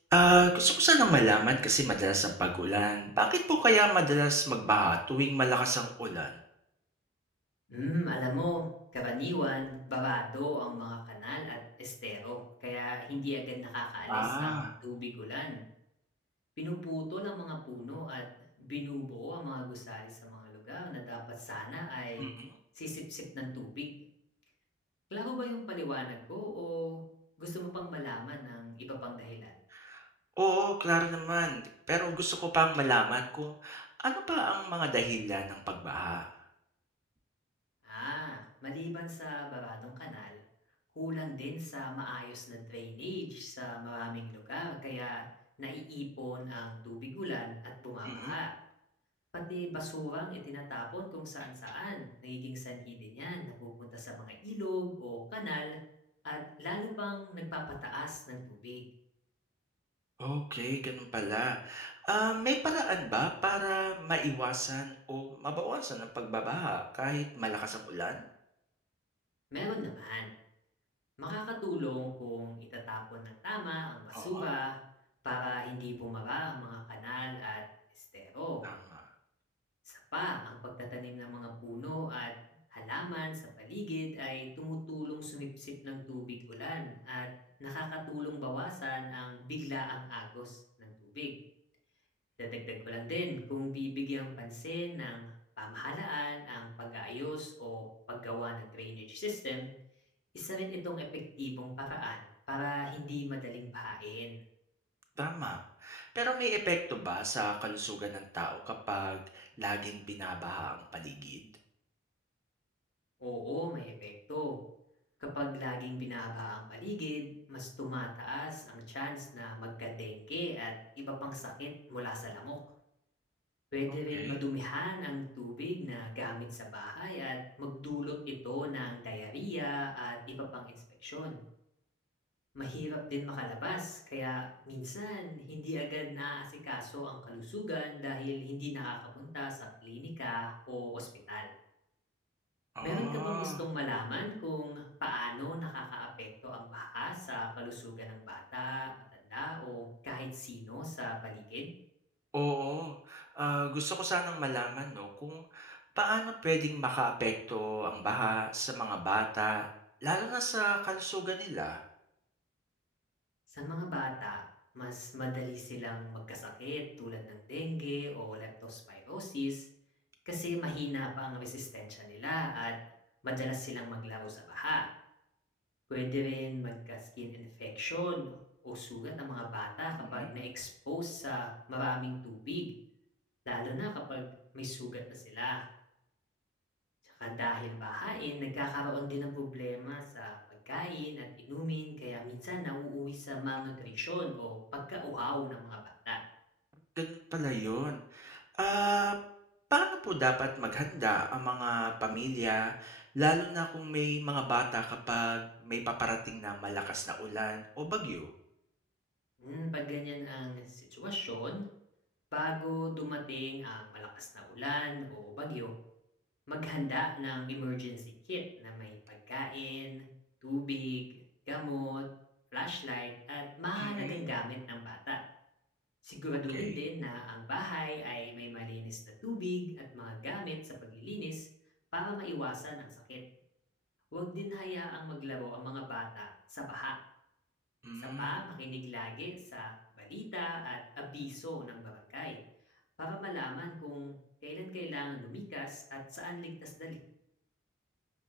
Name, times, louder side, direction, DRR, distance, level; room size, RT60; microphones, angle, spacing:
voice 1, 0.1-6.4 14.1-14.7 22.2-22.5 29.7-30.1 30.4-36.3 48.0-48.4 60.2-68.2 74.1-74.5 78.6-78.8 105.2-111.5 123.9-124.4 142.8-143.6 152.3-159.7 160.0-161.8 180.0-180.3 197.0-199.2 199.7-208.3 223.8-224.2 226.5-226.8 237.8-238.4, right 2 dB, 15° right, 4 dB, 0.3 m, -31 dB
voice 2, 7.7-8.7 8.9-15.6 16.6-18.3 18.6-22.3 22.8-24.0 25.1-27.0 27.4-29.5 37.8-40.4 40.9-45.3 45.6-48.5 49.3-55.8 56.2-58.8 69.5-70.3 71.2-74.8 75.2-77.6 78.1-78.6 79.9-82.3 82.7-87.3 87.6-91.3 92.4-99.7 100.3-104.4 113.2-114.6 115.2-122.6 123.7-130.8 131.0-131.4 132.5-141.5 142.8-151.7 163.5-164.5 164.7-169.7 170.3-172.8 173.2-174.9 175.9-178.4 178.6-182.7 183.5-185.6 187.0-195.8 196.1-196.2 209.4-211.6 212.3-215.7 216.5-220.0 220.4-221.2 221.5-222.1 222.5-225.2 226.0-231.5 231.9-233.2 234.1-236.9 238.2-242.4 243.0-244.2 244.4-247.0, left 1 dB, 65° left, 1 dB, 0.7 m, -39 dB
5.2 x 2.4 x 2.3 m, 0.79 s
head